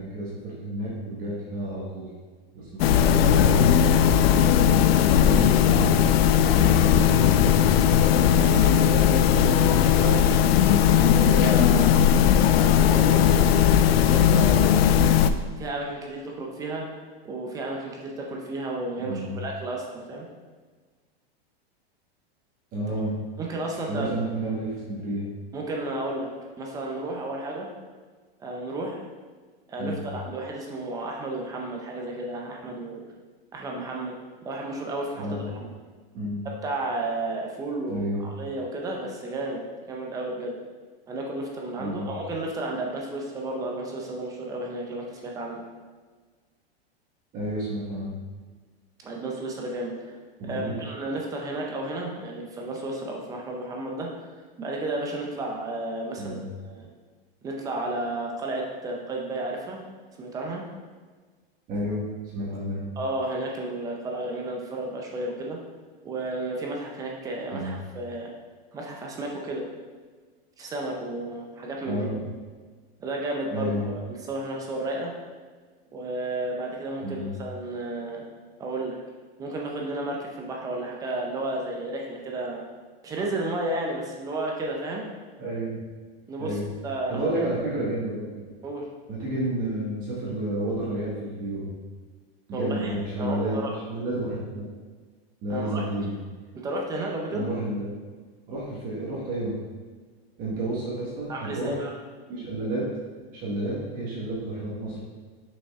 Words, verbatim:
كده سافرت هناك ورجعت هنا على طول. بس فيها اماكن كتير تخرج فيها، وفي اماكن كتير تاكل فيها، وهي مشهور مم. بالاكل اصلا، فاهم؟ تمام. ممكن اصلا في ت- مثلا ممكن نعمل ايه في اسكندرية؟ ممكن اقول لك مثلا نروح اول حاجه، آه، نروح آه، مم. نفطر عند واحد اسمه احمد ومحمد، حاجه زي كده، احمد و... احمد محمد. ده واحد مشهور قوي في محطه اه. الرمل. مم. ده بتاع آه، فول ايوه. وطعميه وكده، بس جامد جامد قوي بجد. هناكل نفطر من عنده، او مم. ممكن نفطر عند البان سويسرا برضه. البان سويسرا ده مشهور قوي هناك، لو انت سمعت عنه. ايوه سمعت عنه. البان سويسرا جامد. آه، مم. ممكن نفطر هناك او هنا، يعني في البان سويسرا او في احمد محمد ده. بعد كده يا باشا نطلع آه، مثلا مم. نطلع على قلعه قايتباي، عارفها؟ سمعت عنها؟ ايوه سمعت عنها. اه، هناك القلعة جميلة، نتفرج بقى شوية وكده. وفي متحف هناك، مم. متحف متحف أسماك وكده، سمك وحاجات من دي. اه. ده جامد ايوه. برضه، نتصور هناك صور رايقة. وبعد كده ممكن مم. مثلا آه، أقول لك، ممكن ناخد لنا مركب في البحر ولا حاجة، اللي هو زي رحلة كده. مش هننزل المية يعني، بس اللي هو كده، فاهم؟ ايوه. نبص ايوه. كده طب اقول لك على المناظر. فكرة جامدة برضه. قول. ما تيجي ن- نسافر وادي الريان في الفيوم. والله جامد يعني، أنا أول شلالات مرة. شلالات بحرية أنا ما لذيذة رحتش. فيه. أنت رحت هناك قبل كده؟ هنروح ال... رحت الفي... رحت ايوه. انت بص يا اسطى عامل إزاي هتروح بقى؟ في شلالات. شلالات هي شلالات بحيرات ناصر.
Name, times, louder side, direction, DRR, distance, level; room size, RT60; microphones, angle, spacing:
voice 1, 0.0-2.1 2.5-3.8 4.1-4.5 5.1-6.0 6.6-7.3 19.0-19.4 22.7-23.1 23.9-25.3 29.8-30.1 35.2-35.5 36.1-36.4 37.9-38.2 41.8-42.1 47.3-48.1 50.4-50.7 56.2-56.5 61.7-62.0 62.3-62.8 67.5-67.7 71.8-72.2 73.5-73.8 77.0-77.3 85.4-85.8 86.4-86.7 87.1-88.4 89.1-91.7 92.5-94.6 95.4-96.1 97.3-97.9 98.5-99.5 100.4-101.8 102.3-102.8 103.3-105.0, right 1 dB, 30° right, -6 dB, 1.3 m, -30 dB
sound 1, 2.8-15.3, left 9 dB, 75° left, 0.5 m, -18 dB
voice 2, 8.3-11.9 12.9-14.7 15.6-16.9 17.2-20.2 23.4-24.1 25.5-26.3 26.6-27.7 28.4-29.0 29.7-33.0 33.5-34.1 34.4-35.4 36.4-39.6 39.9-40.5 41.1-45.6 49.0-50.2 50.4-54.3 54.6-56.9 57.4-59.8 60.2-60.6 63.0-65.6 66.0-68.3 68.7-69.6 70.6-72.1 73.0-75.1 75.9-78.2 78.6-79.0 79.4-82.6 83.0-85.0 86.3-87.2 88.6-88.9 92.5-93.7 95.5-95.8 96.5-97.5 101.3-101.9, right 2 dB, 10° right, 0 dB, 0.5 m, -32 dB
6.5 x 5.3 x 3.6 m, 1.4 s
supercardioid pair, 165°, 31 cm